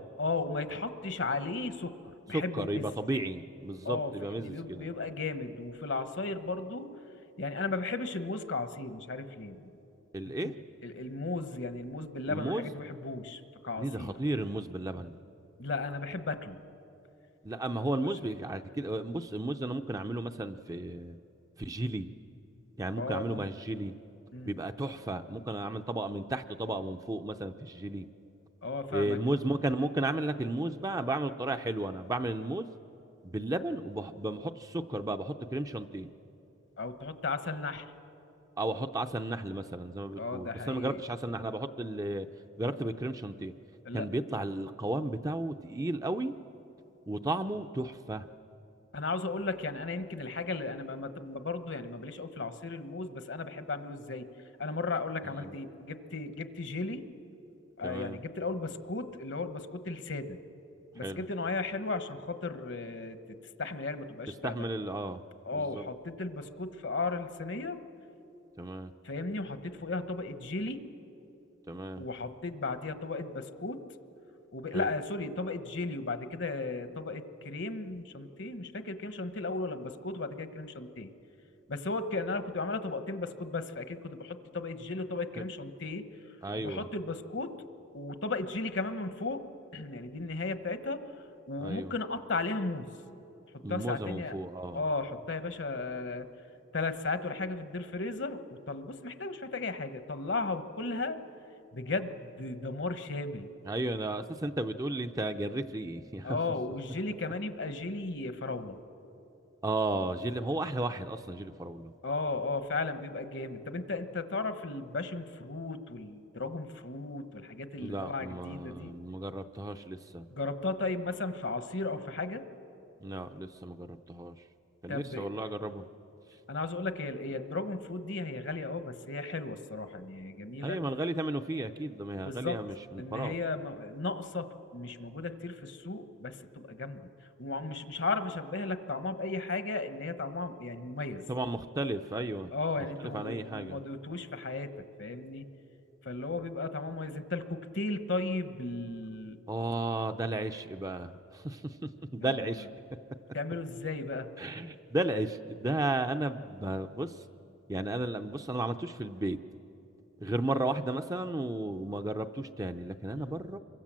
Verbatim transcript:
اه وما يتحطش عليه سكر، بحب سكر يبقى المزز. طبيعي اه بالظبط، يبقى فاهمني، مزز بيبقى كده. بيبقى جامد. وفي العصاير برضو يعني انا ما بحبش الموز كعصير، مش عارف ليه. الايه؟ ال- الموز يعني الموز باللبن والحاجات دي ما الموز؟ بحبوش ليه ده كعصير. خطير الموز باللبن. لا انا بحب اكله. لا، اما هو الموز بي- يعني كده، بص الموز انا ممكن اعمله مثلا في في جيلي، يعني ممكن اعمله مع اه. الجيلي، امم. بيبقى تحفه. ممكن اعمل طبقه من تحت وطبقه من فوق مثلا في الجيلي. اه إيه، فاهمك. الموز ممكن ممكن اعمل لك الموز بقى، بعمل بطريقه حلوه. انا بعمل الموز باللبن وبحط السكر بقى، بحط كريم شانتيه، او تحط عسل نحل. او احط عسل نحل مثلا زي ما اه بتقول. ده بس انا ما جربتش حقيقي. عسل نحل، انا بحط ال- جربت بالكريم شانتيه. كان لا بيطلع القوام بتاعه تقيل قوي وطعمه تحفه. انا عاوز اقول لك يعني انا يمكن الحاجه اللي انا ما ما- ما- برضه يعني ما بلاش قوي في العصير الموز، بس انا بحب اعمله ازاي. انا مره اقول لك عملت ازاي؟ ايه، جبت جبت جيلي. آه يعني تمام. جبت الاول بسكوت اللي هو البسكوت الساده، بس حلو. جبت نوعيه حلوه عشان خاطر آه، ت- تستحمل يعني ما تبقاش تستحمل تبقى. ال اه اه بالظبط. وحطيت البسكوت في قعر الصينيه، تمام. فاهمني، وحطيت فوقيها طبقه جيلي، تمام. وحطيت بعديها طبقه بسكوت، وب... حلو. لا سوري طبقه جيلي، وبعد كده طبقه كريم شانتيه، مش فاكر كريم شانتيه الاول ولا البسكوت وبعد كده كريم شانتيه. بس هو كان انا كنت بعملها طبقتين بسكوت بس، فاكيد كنت بحط طبقه جيلي وطبقه كريم حلو. شانتيه، ايوه. وبحط البسكوت وطبقه جيلي كمان من فوق يعني دي النهايه بتاعتها. ايوه. وممكن اقطع عليها موز، حطها الموزه ساعتين من يا- فوق، اه. اه حطها يا باشا ثلاث ساعات ولا حاجه في الدير فريزر، وطل بص محتاج مش محتاج اي حاجه، طلعها وكلها، بجد دمار شامل. ايوه، انا اساسا انت بتقول لي انت جريت ريقي. اه والجيلي كمان يبقى جيلي فراولة. اه، جيلي هو احلى واحد اصلا، جيلي فراوله. اه اه فعلا بيبقى جامد. طب انت انت تعرف الباشن فروت والدراجون فروت والحاجات اللي لا، طالعة ما جديدة دي؟ ما جربتهاش لسه. جربتها طيب مثلا في عصير او في حاجة؟ لا، لسه ما جربتهاش. كان طب نفسي والله اجربها. انا عاوز اقول لك هي هي الدراجون فروت دي هي غالية اه، بس هي حلوة الصراحة يعني هي جميلة. ايوه، ما الغالي ثمنه فيه اكيد، ده ما هي غاليه مش بالظبط من ان فراغ. هي م- ناقصه مش موجوده كتير في السوق، بس بتبقى جامده. ومش مش عارف اشبه لك طعمها باي حاجه، ان هي طعمها يعني مميز. طبعا مختلف، ايوه اه يعني انت مختلف ما عن اي دو- ما حاجه. دوتوش في حياتك، فاهمني. فاللي هو بيبقى طعمه مميز. انت الكوكتيل طيب ال... اه، ده العشق بقى. ده العشق. ال... بتعمله ازاي بقى؟ ده العشق ده. انا ببص، يعني انا لما بص انا ما عملتوش في البيت غير مره واحده مثلا، وما جربتوش تاني، لكن انا بره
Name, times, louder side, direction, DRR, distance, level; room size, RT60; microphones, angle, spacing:
voice 1, 0.2-1.9 2.3-2.9 3.8-6.9 7.4-9.7 10.2-10.5 10.8-14.2 15.6-16.6 17.7-17.9 23.0-23.4 24.3-24.5 28.6-29.2 36.8-37.9 40.2-41.0 43.8-44.1 48.9-54.3 54.6-57.0 57.8-60.4 60.9-63.2 63.6-64.7 65.4-67.8 69.0-70.8 72.0-73.8 74.5-81.1 81.7-86.0 86.5-87.5 87.9-89.4 89.7-91.0 91.5-92.9 93.7-94.4 94.7-96.3 96.7-98.4 98.7-101.2 101.7-103.5 106.2-108.8 112.0-118.9 120.3-122.4 124.9-125.3 126.5-130.8 132.2-132.6 133.0-137.0 137.4-141.2 142.5-145.4 146.0-149.4 152.2-152.6 153.3-154.3 163.1-163.4, left 3 dB, 60° left, 10 dB, 1.1 m, -35 dB
voice 2, 2.3-4.9 10.1-10.6 12.3-12.7 13.8-15.1 17.4-21.2 21.6-22.1 22.8-23.9 24.4-28.1 28.9-32.7 33.2-36.1 38.6-42.3 42.6-43.5 43.9-46.3 47.1-48.3 55.2-55.5 57.8-58.2 61.0-61.2 64.4-65.2 65.5-65.8 68.6-68.9 71.7-72.0 74.7-74.9 85.3-85.4 86.4-86.8 91.6-91.9 93.6-94.8 103.7-106.4 109.6-111.9 117.8-120.3 123.0-124.4 124.8-125.8 130.6-133.3 141.3-142.5 143.1-143.8 149.5-151.8 152.1-152.7 154.4-157.1 157.7-159.4 160.2-163.6, right 1 dB, 15° right, 7 dB, 0.5 m, -34 dB
26.5 x 23.0 x 7.5 m, 2.9 s
head